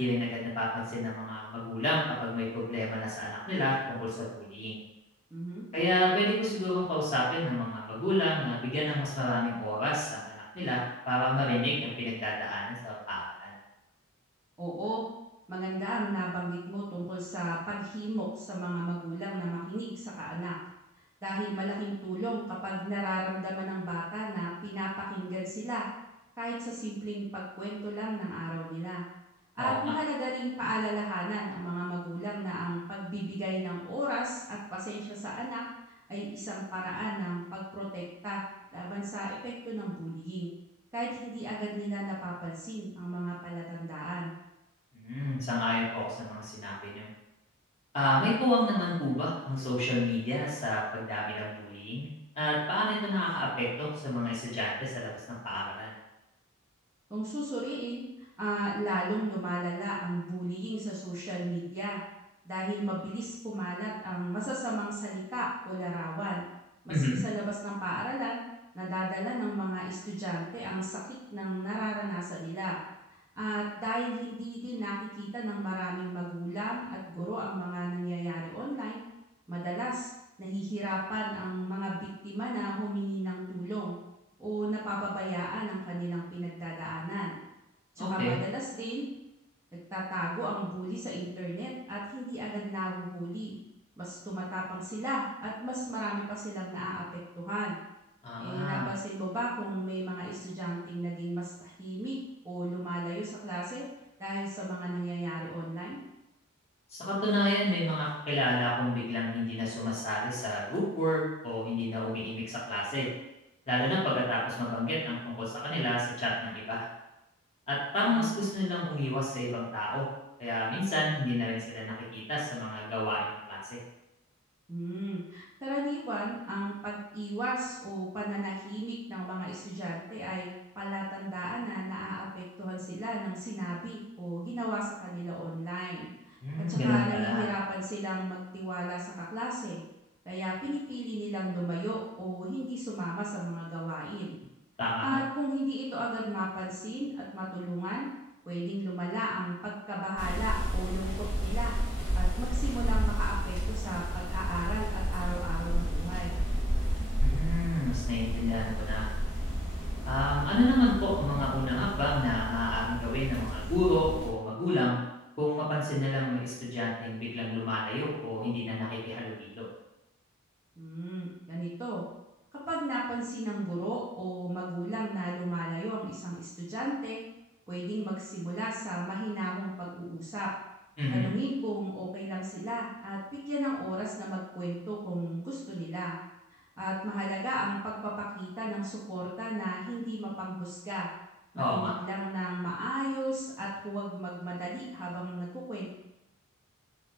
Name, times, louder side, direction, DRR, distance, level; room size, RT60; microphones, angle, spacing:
voice 1, 0.0-4.8 5.7-13.5 29.6-29.9 44.9-47.1 47.9-52.1 52.3-55.9 66.9-67.2 88.0-88.4 98.2-98.9 106.9-113.1 113.7-116.9 117.7-120.1 120.4-123.8 136.4-137.5 144.8-145.2 157.2-159.1 160.0-165.0 165.4-169.7 181.0-181.3 191.5-191.9, left 1 dB, 30° left, -6 dB, 0.8 m, -30 dB
voice 2, 5.3-5.7 14.6-15.0 15.5-20.6 21.2-25.9 26.4-29.0 29.5-35.6 36.1-38.4 38.7-40.5 40.9-44.3 57.1-58.0 58.4-62.0 62.4-66.4 66.8-66.9 67.2-68.4 68.7-72.8 73.4-79.0 79.5-80.1 80.4-84.0 84.4-87.4 88.0-89.0 89.7-93.6 94.0-97.8 98.4-102.1 102.4-103.8 104.2-106.0 118.1-118.4 124.7-130.5 130.7-136.4 136.7-139.8 140.3-144.4 145.0-148.1 148.5-151.1 151.4-151.8 152.1-156.3 170.8-172.0 172.5-177.2 177.7-180.5 181.1-186.2 186.8-191.1 191.5-195.9, right 1 dB, 10° right, -7 dB, 0.5 m, -35 dB
sound 1, 150.2-164.3, equal, 55° left, 1.1 m, -31 dB
3.0 x 2.0 x 2.5 m, 0.91 s
head